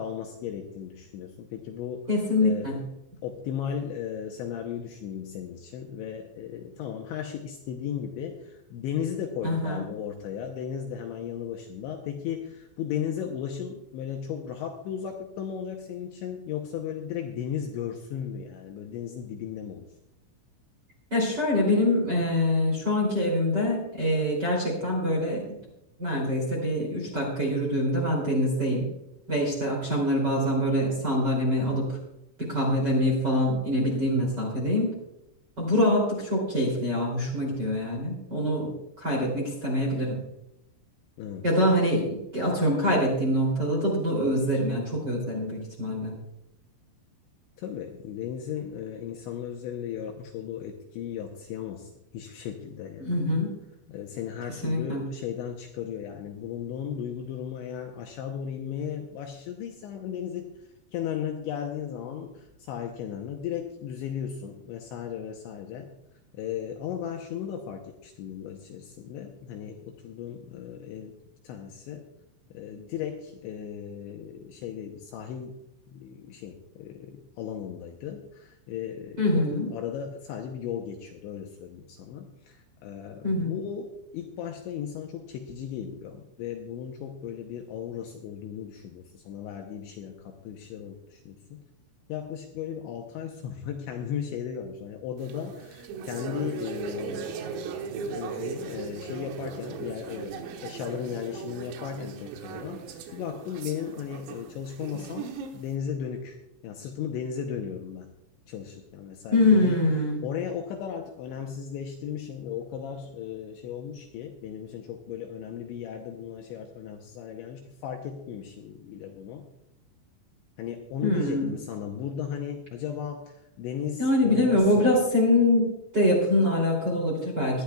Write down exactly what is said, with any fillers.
alması gerektiğini düşünüyorsun. Peki bu Kesinlikle. E, optimal e, senaryoyu düşüneyim senin için ve e, tamam her şey istediğin gibi, denizi de koydular bu ortaya. Deniz de hemen yanı başında. Peki bu denize ulaşım böyle çok rahat bir uzaklıkta mı olacak senin için, yoksa böyle direkt deniz görsün mü, yani böyle denizin dibinde mi olsun? Ya şöyle, benim e, şu anki evimde e, gerçekten böyle neredeyse bir üç dakika yürüdüğümde ben denizdeyim. Ve işte akşamları bazen böyle sandalyemi alıp bir kahve demleyip falan inebildiğim mesafedeyim. Bu rahatlık çok keyifli ya, hoşuma gidiyor yani. Onu kaybetmek istemeyebilirim. Hmm. Ya da hani atıyorum kaybettiğim noktada da bunu özlerim, yani çok özlerim büyük ihtimalle. Tabii denizin e, insanlar üzerinde yaratmış olduğu etkiyi yadsıyamaz hiçbir şekilde yani. Hı hı. E, seni her türlü şeyden çıkarıyor yani. Bulunduğun duygu durumu eğer aşağı doğru inmeye başladıysan, denizin kenarına geldiğin zaman, sahil kenarına direkt düzeliyorsun vesaire vesaire. E, ama ben şunu da fark etmiştim yıllar içerisinde. Hani oturduğum e, ev bir tanesi e, direkt e, şeydeydi, sahil şey e, alanındaydı. E, hı hı. Arada sadece bir yol geçiyordu, öyle söyleyeyim sana. E, hı hı. Bu ilk başta insan çok çekici geliyor ve bunun çok böyle bir aurası olduğunu düşünüyorsun. Sana verdiği bir şeyler, kattığı bir şeyler olduğunu düşünüyorsun. Yaklaşık böyle bir altı ay sonra kendimi şeyde görmüşüm. Yani odada kendi e, şey yaparken, yani eşyaların yerleşimini yaparken bir baktım benim hani çalışma masam denize dönük. Yani sırtımı denize dönüyorum ben çalışırken vesaire. Hmm. Oraya o kadar artık önemsizleştirmişim ve o kadar e, şey olmuş ki, benim için çok böyle önemli bir yerde bulunan şey artık önemsiz hale gelmiş ki fark etmemişim bile bunu. Hani onu hmm. diyecektim sana. Burada hani acaba deniz... Yani bilemiyorum. O biraz senin de yapınla alakalı olabilir belki.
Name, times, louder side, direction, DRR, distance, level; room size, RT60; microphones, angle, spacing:
voice 1, 0.0-2.1 2.4-2.8 3.2-19.9 41.2-41.5 47.6-53.1 53.9-60.6 60.9-65.9 66.3-71.2 71.4-72.1 72.5-75.6 75.9-91.6 92.1-97.5 98.0-106.4 106.6-108.2 108.5-109.8 110.2-119.5 120.6-124.9, left 8 dB, 75° left, 2 dB, 2.8 m, -36 dB
voice 2, 2.1-2.8 9.4-9.8 21.1-25.4 26.0-28.9 29.3-32.0 32.4-35.0 35.6-40.2 41.4-46.1 53.0-53.5 54.6-55.0 79.2-79.7 83.2-83.6 109.3-110.2 121.0-121.5 124.0-127.6, left 1 dB, 30° right, -3 dB, 2.4 m, -24 dB
sound 1, 95.2-105.7, right 6 dB, 90° right, 3.9 m, -38 dB
20.5 x 11.5 x 2.3 m, 0.84 s
omnidirectional pair, 6.0 m